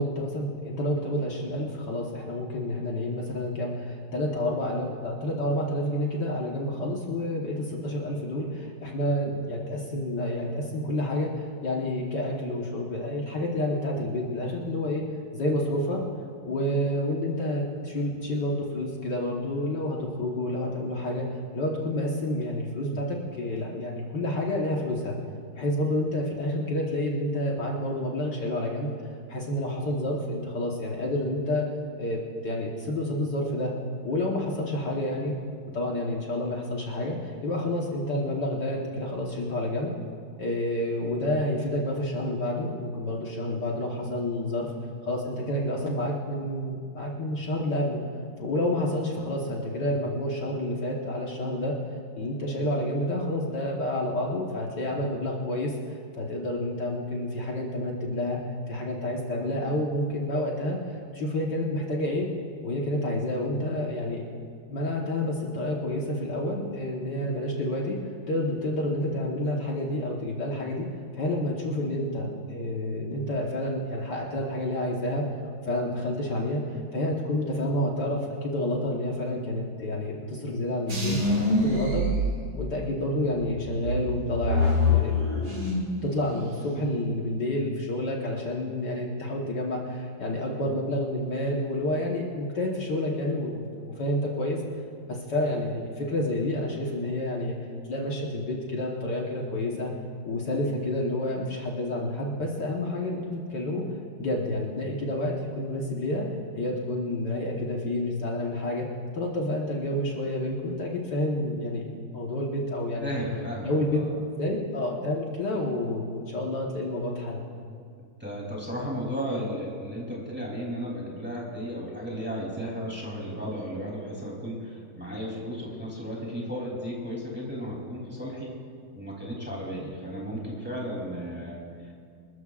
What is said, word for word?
أنت مثلًا أنت لو بتقبض عشرين ألف خلاص إحنا ممكن إن إحنا نعين مثلًا كام تلات أو أربع آلا لأ تلات أو أربعة آلاف جنيه كده على جنب خالص، وبقية الستاشر ألف دول إحنا يعني تقسّم يعني تقسّم كل حاجة يعني كأكل وشرب الحاجات يعني بتاعة البيت من الآخر اللي هو إيه زي مصروفها، و وإن أنت تشيل تشيل برضه فلوس كده برضه لو هتخرجوا لو هتعملوا حاجة، اللي هو تكون مقسّم يعني الفلوس بتاعتك لأ يعني كل حاجة ليها فلوسها، بحيث برضه إن أنت في الآخر كده تلاقي إن أنت معاك برضه مبلغ شايله على جنب، بحيث إن لو حصل ظرف أنت خلاص يعني قادر إن أنت آآ يعني تسِد قصاد الظرف ده، ولو ما حصلش حاجة يعني وطبعًا يعني إن شاء الله ما يحصلش حاجة، يبقى خلاص أنت المبلغ ده أنت كده خلاص شِلته على جنب، آآ وده هيفيدك بقى في الشهر اللي بعده، ممكن برضه الشهر اللي بعده لو حصل ظرف خلاص أنت كده، كده أصلًا معاك من معاك من الشهر اللي قبله، ف ولو ما حصلش فخلاص فأنت كده مجموع الشهر اللي فات على الشهر ده اللي أنت شايله على جنب ده خلاص ده بقى على بعضه، فهتلاقي عندك مبلغ كويس، فتقدر إن أنت ممكن في حاجة أنت مرتّب لها، في حاجة أنت عايز تعملها، أو ممكن بقى وقتها تشوف هي كانت محتاجة إيه، وهي كانت عايزاه وأنت يعني منعتها بس بطريقة كويسة في الأول، إن هي بلاش دلوقتي، تقد تقدر إن أنت تعمل لها الحاجة دي أو تجيب لها الحاجة دي، فهي لمّا تشوف إن أنت آآ إن أنت فعلًا يعني حققت لها الحاجة اللي هي عايزاها، وفعلًا ما بخّلتش عليها، فهي هتكون متفاهمة وهتعرف أكيد غلطها إن هي فعلًا كانت يعني بتصرف زيادة عن اللزوم، أكيد غلطك، وأنت أكيد برضه يعني شغال ومطلّع يعني بتطلع من الصبح لل بالليل في شغلك علشان يعني تحاول تجمّع يعني أكبر مبلغ من المال، واللي هو يعني مجتهد في شغلك يعني و وفاهم ده كويس، بس فعلًا يعني فكرة زي دي أنا شايف إن هي يعني تلاقيها ماشية في البيت كده بطريقة كده كويسة وسلسة كده، اللي هو ما فيش حد هيزعل من حد، بس أهم حاجة إن أنتم تتكلموا جَد، يعني تنقي كده وقت يكون مناسب ليها، هي تكون رايقة كده فيه مش زعلانة من حاجة، تلطّف بقى أنت الجو شوية بينكم، أنت أكيد فاهم يعني موضوع البيت أو يعني فاهم، فاهمك جو البيت آه. إزاي، آه، اعمل كده و وإن شاء الله هتلاقي الموضوع اتحل. أنت أنت بصراحة موضوع ال اللي أنت قُلت لي عليه إن أنا أبقى أجيب لها هدية أو الحاجة اللي هي عايزاها الشهر اللي بعده أو اللي بعده، بحيث أنا أكون معايا فلوس وفي نفس الوقت في فائض دي كويسة جدًا وهتكون في صالحي وما كانتش على بالي، فأنا ممكن فعلًا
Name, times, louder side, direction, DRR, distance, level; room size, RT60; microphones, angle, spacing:
voice 1, 0.0-15.0 15.3-16.0 16.4-21.2 21.5-25.2 25.5-28.9 29.3-31.7 32.0-33.7 34.0-35.3 35.7-39.9 40.4-44.7 45.0-48.0 48.4-51.8 52.1-58.4 58.7-62.3 62.6-64.3 64.7-68.0 68.3-70.9 71.1-75.3 75.6-81.2 81.5-82.0 82.6-85.2 86.0-94.6 95.1-97.5 97.9-99.9 100.2-103.8 104.2-106.3 106.6-108.9 109.1-113.1 113.6-114.0 114.4-117.4, left 1 dB, 60° left, -2 dB, 1.8 m, -29 dB
sound 1, 80.9-82.9 83.4-86.0 86.3-86.8, left 2 dB, 80° right, 3.8 m, -25 dB
voice 2, 113.0-114.1 118.2-128.5 128.9-131.6, equal, 5° right, -4 dB, 2.9 m, -34 dB
26.5 x 13.5 x 2.4 m, 2.2 s
omnidirectional pair, 2.2 m